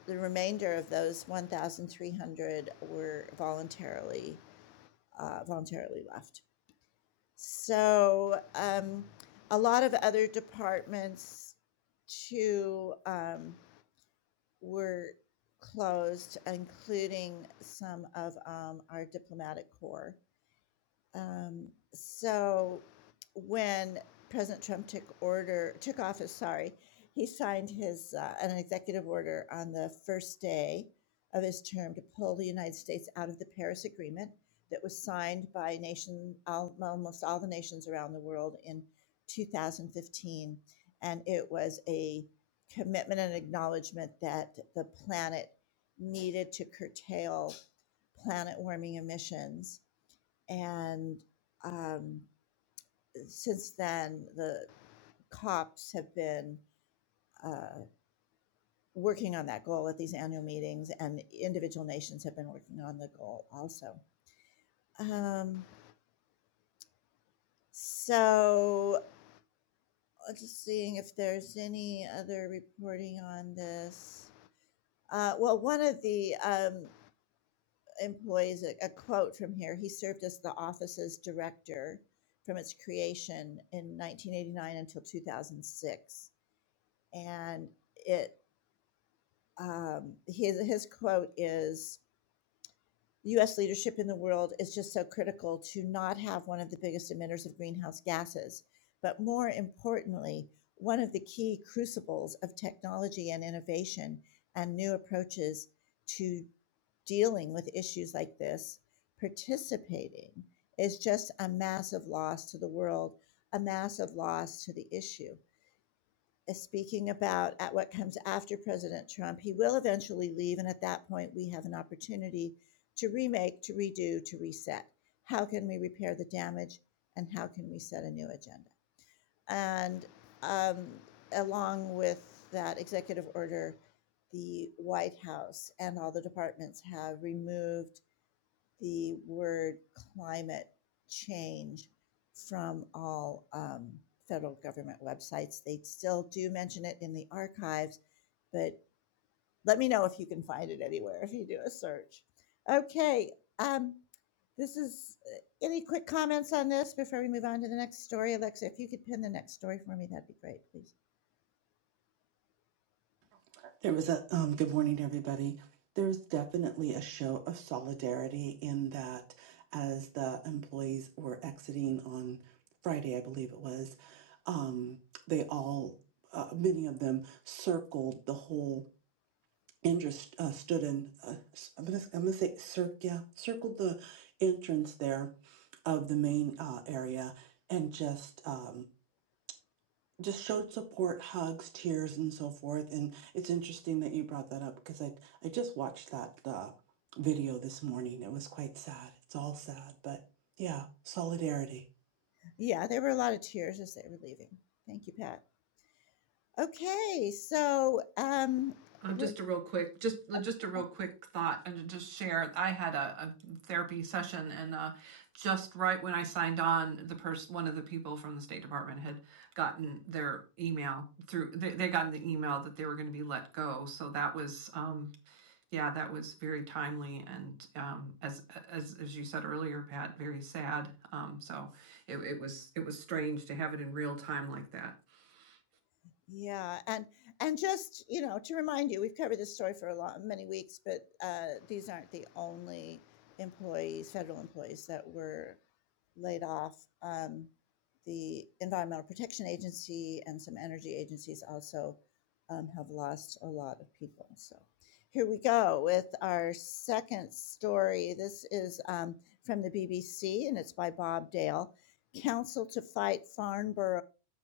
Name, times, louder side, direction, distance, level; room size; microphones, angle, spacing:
voice 1, 0.0-4.9 5.1-6.2 7.4-11.5 12.1-13.6 14.6-15.1 15.6-20.1 21.1-21.7 22.0-23.1 23.4-26.7 27.2-30.8 31.3-34.3 34.7-38.8 39.3-40.6 41.0-42.2 42.7-44.5 44.8-45.5 46.0-47.6 48.2-49.8 50.5-51.2 51.6-52.2 53.1-56.6 57.4-57.9 59.0-64.0 65.0-65.9 67.7-69.3 70.2-74.5 75.1-77.0 78.0-82.0 82.5-86.3 87.1-87.7 88.0-88.3 89.6-92.0 93.2-98.6 99.0-100.4 100.8-104.2 104.5-105.6 106.1-106.4 107.1-108.8 109.2-110.3 110.8-113.1 113.5-115.4 116.5-122.5 123.0-124.8 125.3-126.7 127.2-128.6 129.5-133.7 134.3-137.9 138.8-139.8 140.1-140.6 141.1-141.8 142.4-144.0 144.3-147.9 148.5-148.7 149.6-152.0 152.7-153.3 153.6-153.9 154.6-154.9 155.2-160.8 202.6-204.4 204.9-205.4 206.6-208.8 209.1-209.3 210.7-210.8 236.3-237.1 237.4-243.0 243.4-245.6 246.2-246.7 247.0-247.5 248.1-251.9 252.5-253.8 254.0-254.1 254.4-254.5 255.1-259.1 259.5-261.7 262.1-264.0, left 15 dB, 80° left, 1.6 m, -35 dB
voice 2, 163.5-165.7 166.0-172.5 172.8-175.0 175.3-176.0 176.3-178.8 179.8-188.9 190.2-196.7 197.1-200.2 200.6-201.8, right 9 dB, 85° right, 2.3 m, -35 dB
voice 3, 209.0-234.9 235.3-235.6, right 6 dB, 65° right, 2.6 m, -36 dB
7.5 x 7.4 x 3.5 m
omnidirectional pair, 3.6 m